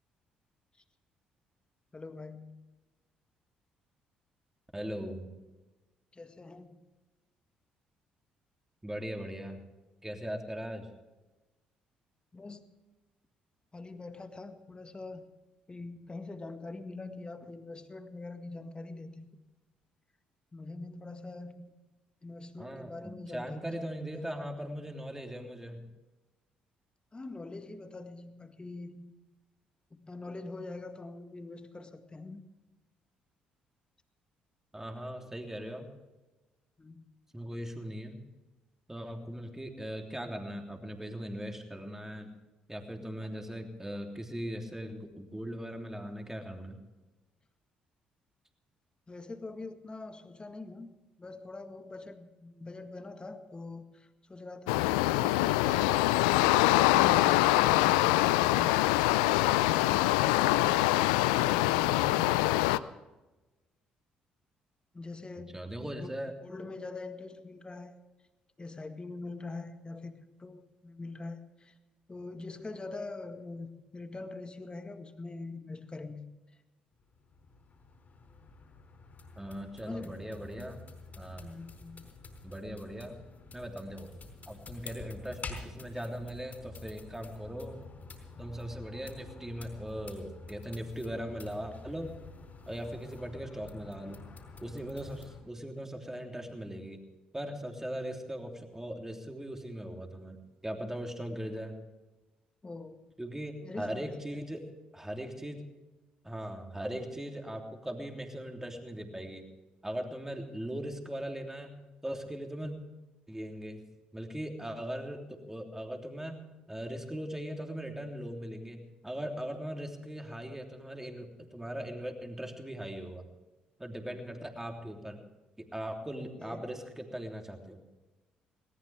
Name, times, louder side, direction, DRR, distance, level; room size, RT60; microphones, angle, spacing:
voice 1, 1.9-2.6 6.1-6.8 12.3-12.7 13.7-15.2 15.7-19.4 20.5-21.7 22.2-23.6 24.1-24.5 27.1-29.1 29.9-32.4 36.8-37.0 49.1-56.3 64.9-65.7 66.0-66.1 66.4-68.0 68.6-71.8 72.1-76.3 79.8-80.3 81.4-82.0 102.6-103.1 103.6-104.5 126.4-126.6, left 3 dB, 25° left, 9 dB, 1.8 m, -44 dB
voice 2, 4.7-5.3 8.8-9.6 10.0-10.9 22.6-25.8 34.7-35.9 37.3-38.2 38.9-42.3 42.7-46.8 65.5-66.3 79.4-80.8 81.1-81.5 82.4-83.2 83.5-84.1 84.5-87.8 88.4-92.1 92.7-94.3 94.6-97.0 97.3-101.7 103.2-104.6 104.9-105.6 106.2-109.4 109.8-111.8 112.0-112.7 113.3-113.8 114.1-116.4 116.7-123.2 123.8-125.2 125.6-127.8, equal, 10° right, 3 dB, 3.2 m, -39 dB
sound 1, 54.7-62.8, left 17 dB, 70° left, 0.4 m, -24 dB
sound 2, 76.9-95.4, left 4 dB, 40° left, 4.6 m, -48 dB
19.5 x 18.5 x 3.5 m, 1.1 s
figure-of-eight pair, 45°, 4 cm